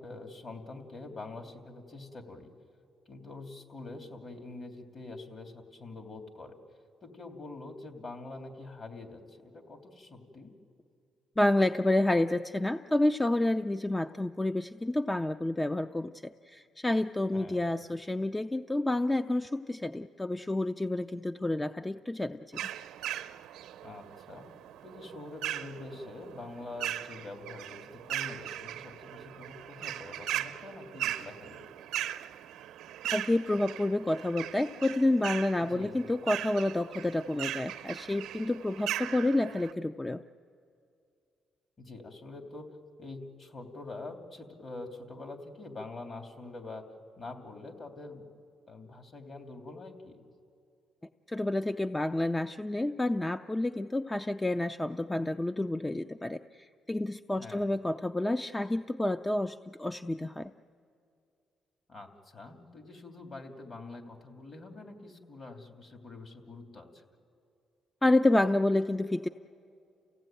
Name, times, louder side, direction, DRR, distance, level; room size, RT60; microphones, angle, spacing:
voice 1, 0.0-2.5 3.1-6.6 7.0-10.5 17.3-17.7 23.8-24.5 24.8-31.7 35.6-36.0 41.8-42.7 43.0-46.9 47.2-48.2 48.7-50.3 57.4-57.7 61.9-67.1, left 2 dB, 45° left, 4 dB, 3.1 m, -45 dB
voice 2, 11.4-22.6 33.1-40.2 51.3-60.5 68.0-69.3, left 1 dB, 15° left, 10 dB, 0.5 m, -29 dB
sound 1, 22.5-39.7, right 12 dB, 90° right, 0.7 m, -39 dB
29.5 x 16.5 x 9.1 m, 2.5 s
cardioid pair, 90°, 0 cm